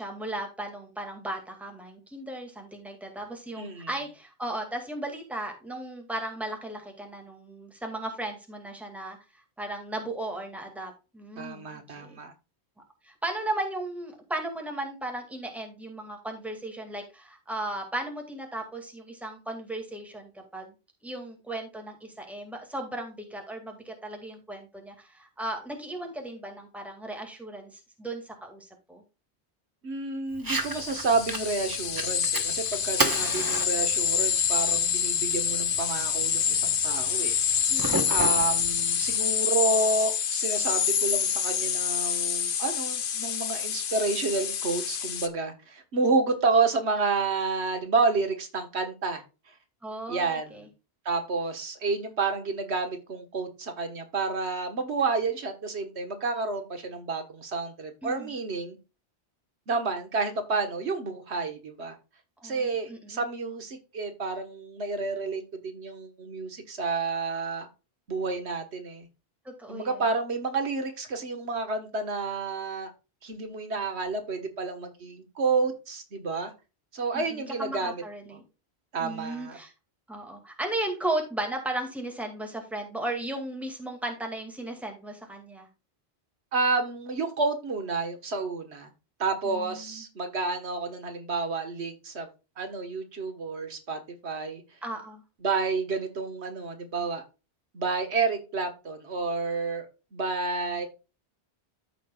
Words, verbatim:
Siya mula pa nung parang bata ka, mga kinder, something like that. Tapos yung ay, Mm. oo, ta's yung balita nung parang malaki-laki ka na nung sa mga friends mo na siya na parang nabuo or na-adopt. Hmm, Tama, okey. tama. Oo. Paano naman yung paano mo naman parang ine-end yung mga conversation like, ah, paano mo tinatapos yung isang conversation kapag yung kuwento ng isa, eh, ma sobrang bigat or mabigat talaga yung kuwento niya? Ah, nag-iiwan ka din ba ng parang reassurance dun sa kausap mo? Hmm, 'di ko masasabing reassurance, eh, kasi pagka sinabi mong reassurance parang binibigyan mo ng pangako yung isang tao, eh. Um, siguro sinasabi ko lang sa kanya ng ano, nung mga inspirational quotes kumbaga. Humuhugot ako sa mga halimbawa lyrics ng kanta, Oh, 'yan. okey. Tapos ayun yung parang ginagamit kong quote sa kanya para mabuhayan siya at the same time magkakaroon pa siya ng bagong sound trip or Mm. meaning naman kahit papaano yung buhay, 'di ba? Oh, Kasi mm. sa music, eh, parang naire-relate ko din yung music sa buhay natin, eh. Totoo Kumbaga 'yan. parang may mga lyrics kasi yung mga kanta na hindi mo inaakala puwede palang maging quotes, 'di ba? So ayun Mm, yung tsaka ginagamit ko. makaka-relate. Hmm, Tama. oo. Ano 'yun, quote ba na parang sine mo sa friend mo or yung mismong kanta na yung sine mo sa kanya? Um, yung quote muna, yung sa una. Hmm, Tapos mag-aano ako nun halimbawa link sa ano, YouTube or Spotify oo. by ganitong ano, halimbawa, by Eric Clapton or by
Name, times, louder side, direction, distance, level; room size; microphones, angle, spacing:
voice 1, 0.0-9.2 9.6-12.2 13.0-20.7 21.0-29.0 37.7-38.0 49.8-50.6 58.0-58.3 62.4-63.2 69.5-70.0 77.1-78.4 79.0-79.7 80.1-85.7 89.4-90.0 94.8-95.2, right 1 dB, ahead, 2.0 m, -36 dB
voice 2, 3.5-3.9 11.4-12.3 29.8-37.3 38.1-49.2 50.1-50.7 51.0-58.8 59.7-62.0 62.4-67.7 68.1-69.1 69.7-72.9 73.2-76.5 76.9-78.0 78.9-79.6 86.5-88.9 89.2-92.3 92.6-94.6 95.4-97.2 97.7-99.9 100.1-100.9, right 4 dB, 80° right, 1.6 m, -30 dB
Fire, 30.3-39.3, right 2 dB, 20° right, 1.0 m, -34 dB
sound 1, 30.6-45.3, left 8 dB, 55° left, 0.9 m, -27 dB
13.5 x 5.2 x 2.3 m
omnidirectional pair, 1.1 m